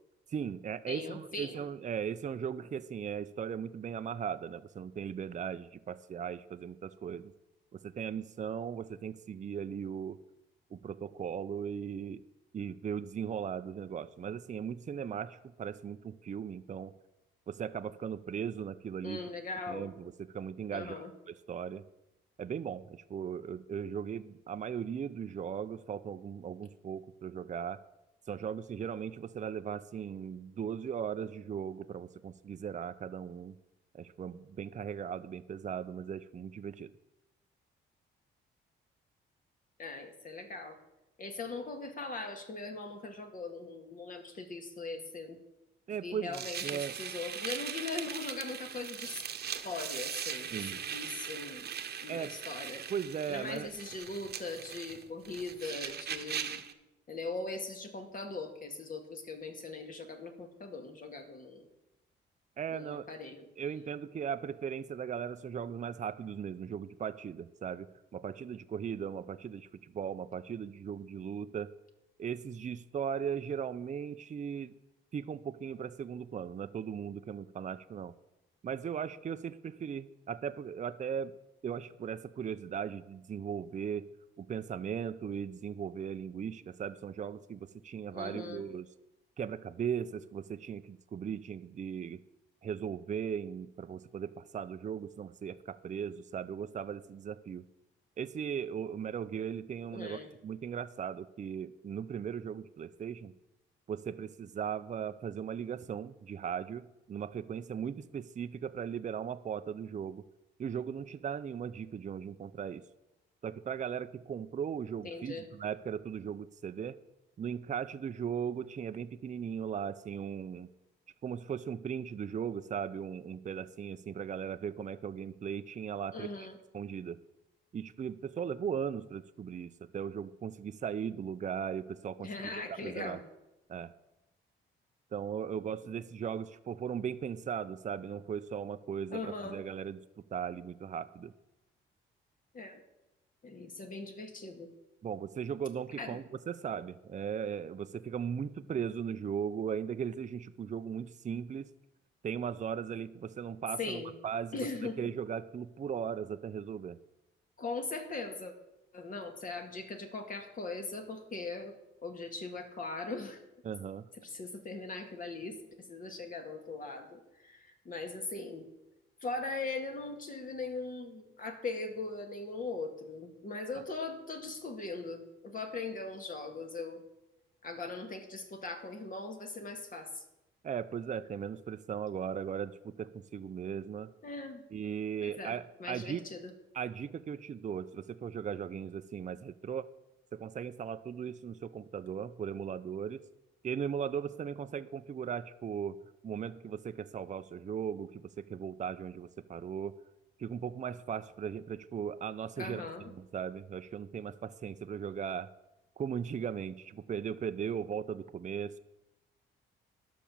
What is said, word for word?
Sim, é, esse, é Tem um um, esse, é fim. um, é, esse é um jogo que, assim, é a história é muito bem amarrada, né? Você não tem liberdade de passear e de fazer muitas coisas. Você tem a missão, você tem que seguir ali o, o protocolo e, e ver o desenrolar do negócio. Mas, assim, é muito cinemático, parece muito um filme, então você acaba ficando preso naquilo ali Hum, por muito tempo, legal. você fica muito engajado com a Aham. história. É bem bom. É, tipo, eu, eu joguei a maioria dos jogos, faltam algum- alguns poucos para jogar. São jogos que geralmente você vai levar assim doze horas de jogo para você conseguir zerar cada um. É tipo, é bem carregado, bem pesado, mas é tipo muito divertido. Ah, isso é legal. Esse eu nunca ouvi falar, eu acho que meu irmão nunca jogou, não, não lembro de ter visto esse. É, Vi pois realmente é, esses outros. Eu não vi meu irmão jogar muita coisa de história, assim, que se sim. visse um- uma É, história. pois Era é, mais mas esses de luta, de corrida, de. Entendeu? Ou esses de computador, que esses outros que eu mencionei, ele jogava no computador, não jogava no, é, no não, aparelho. eu entendo que a preferência da galera são jogos mais rápidos mesmo, jogo de partida, sabe? Uma partida de corrida, uma partida de futebol, uma partida de jogo de luta. Esses de história geralmente ficam um pouquinho para segundo plano, não é todo mundo que é muito fanático, não. Mas eu acho que eu sempre preferi, até por, eu até eu acho que por essa curiosidade de desenvolver o pensamento e desenvolver a linguística, sabe? São jogos que você tinha Uhum. vários quebra-cabeças que você tinha que descobrir, tinha que resolver para você poder passar do jogo, senão você ia ficar preso, sabe? Eu gostava desse desafio. Esse, o o Metal Gear, ele tem um negócio É. muito engraçado, que no primeiro jogo de PlayStation, você precisava fazer uma ligação de rádio numa frequência muito específica para liberar uma porta do jogo. E o jogo não te dá nenhuma dica de onde encontrar isso. Só que para a galera que comprou o jogo físico, Entendi. na época era tudo jogo de C D, no encarte do jogo tinha bem pequenininho lá, assim, um, tipo, como se fosse um print do jogo, sabe? Um, um pedacinho assim pra galera ver como é que é o gameplay, tinha lá a trequinha Uhum. escondida. E tipo, o pessoal levou anos pra descobrir isso, até o jogo conseguir sair do lugar e o pessoal conseguir Ah, botar que pra zerar. legal. É. Então eu, eu gosto desses jogos, tipo, foram bem pensados, sabe? Não foi só uma coisa pra fazer a Uhum. galera disputar ali muito rápido. É. Isso é bem divertido. Bom, você jogou Donkey Kong, Ah, você sabe. É, é, você fica muito preso no jogo, ainda que ele seja um tipo, um jogo muito simples. Tem umas horas ali que você não passa numa sim. fase e você vai querer jogar aquilo por horas até resolver. Com certeza. Não, você abdica de qualquer coisa, porque o objetivo é claro. Aham. Você precisa terminar aquilo ali, você precisa chegar do outro lado. Mas, assim, fora ele, não tive nenhum apego a nenhum outro. Mas eu tô, tô descobrindo. Eu vou aprender uns jogos. Eu agora não tenho que disputar com irmãos, vai ser mais fácil. É, pois é, tem menos pressão agora, agora a disputa é consigo mesma. É, E mas é, a, a, mais di- divertido. a dica que eu te dou, se você for jogar joguinhos assim mais retrô, você consegue instalar tudo isso no seu computador por emuladores. E aí no emulador você também consegue configurar, tipo, o momento que você quer salvar o seu jogo, que você quer voltar de onde você parou. Fica um pouco mais fácil pra gente, pra, tipo, a nossa geração, Aham. sabe? Eu acho que eu não tenho mais paciência pra jogar como antigamente. Tipo, perdeu, perdeu, volta do começo.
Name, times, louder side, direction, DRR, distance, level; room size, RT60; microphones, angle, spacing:
voice 1, 0.3-7.3 7.7-10.2 10.7-12.2 12.5-16.9 17.5-19.2 19.7-21.8 22.4-27.8 28.3-33.6 33.9-36.9 45.9-47.0 50.5-50.8 52.1-52.4 52.9-53.7 62.6-63.0 63.6-71.7 72.2-74.8 75.1-78.1 78.6-81.4 81.6-84.1 84.4-88.9 89.4-92.2 92.6-97.6 98.2-103.3 103.9-110.2 110.6-112.8 113.4-117.0 117.4-120.7 121.2-126.5 126.7-127.2 127.7-132.3 132.7-133.2 133.7-133.9 135.1-140.0 140.3-141.3 145.0-151.7 152.2-157.0 163.6-164.1 180.6-184.1 184.7-186.3 186.7-189.9 190.3-193.2 193.6-196.0 196.2-199.9 200.4-205.5 206.0-208.8, right 8 dB, 40° right, 11 dB, 0.6 m, -38 dB
voice 2, 0.9-1.6 19.0-19.9 20.7-21.1 39.8-40.8 41.2-45.4 46.0-49.2 49.6-51.7 52.0-52.8 53.3-56.7 57.1-61.7 62.7-63.5 88.1-88.6 99.9-100.3 115.0-115.4 126.1-126.5 132.2-133.2 139.1-139.6 142.5-142.8 143.4-144.7 146.0-146.2 153.8-154.1 154.5-155.1 157.6-158.5 158.9-161.7 162.0-163.4 164.2-165.6 165.9-168.7 169.2-177.0 177.6-180.2 184.2-184.6 185.2-185.5 185.8-186.5 202.6-203.1, left 3 dB, 45° left, 5 dB, 2.0 m, -40 dB
sound 1, 46.3-56.7, right 8 dB, 55° right, 1.1 m, -40 dB
12.0 x 6.1 x 7.1 m, 0.94 s
cardioid pair, 90°, 20 cm